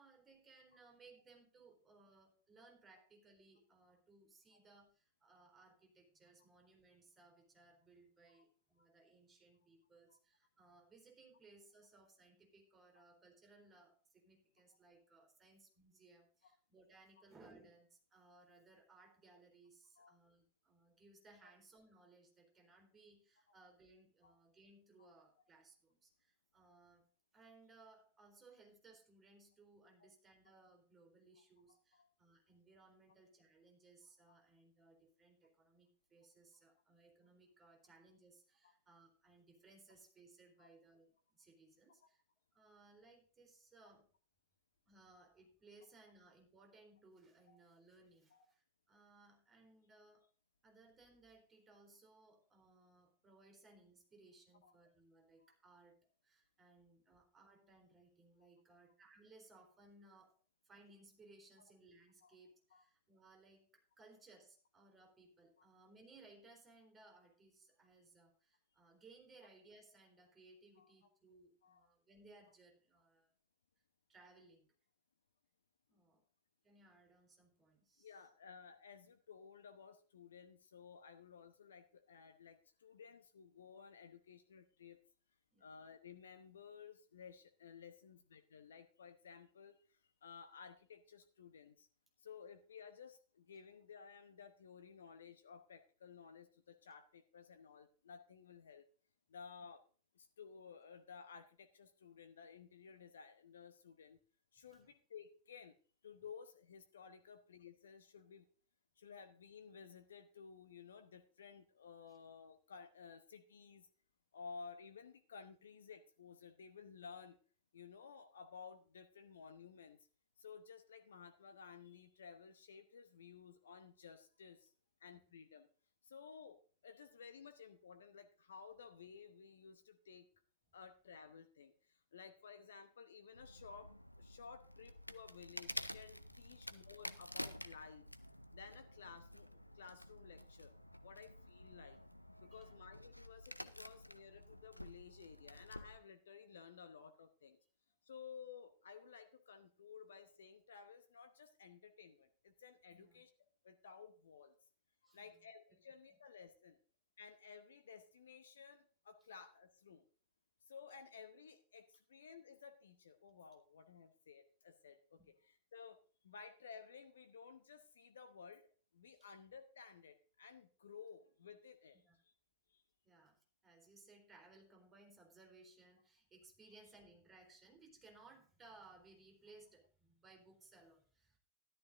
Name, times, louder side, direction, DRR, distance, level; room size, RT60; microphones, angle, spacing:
voice 1, 0.0-27.0 27.3-42.2 42.5-44.1 44.9-50.3 50.6-60.4 60.6-73.3 74.1-74.7 75.9-76.2 76.6-78.3 85.5-85.7 99.6-99.7 104.7-104.8 125.1-125.2 142.5-142.7 144.4-144.5 145.1-145.2 152.9-153.2 155.0-155.3 169.2-169.3 172.1-172.2 173.0-181.4, right 3 dB, 20° right, 2 dB, 3.8 m, -64 dB
voice 2, 78.0-85.0 85.6-91.9 92.2-98.9 99.3-99.8 100.1-104.2 104.5-105.8 106.0-108.5 109.0-113.9 114.3-117.4 117.7-120.0 120.4-124.7 125.0-125.7 126.0-126.6 126.8-130.3 130.7-133.9 134.2-138.0 138.5-140.7 141.0-142.0 142.4-147.6 148.0-153.3 153.6-154.5 155.1-156.8 157.2-160.0 160.6-166.0 166.2-168.6 168.9-172.3 172.7-172.8, left 6 dB, 65° left, 9 dB, 0.9 m, -56 dB
sound 1, 133.3-146.0, left 1 dB, 90° left, 0.5 m, -51 dB
13.5 x 12.5 x 2.6 m, 0.41 s
figure-of-eight pair, 90°, 0 cm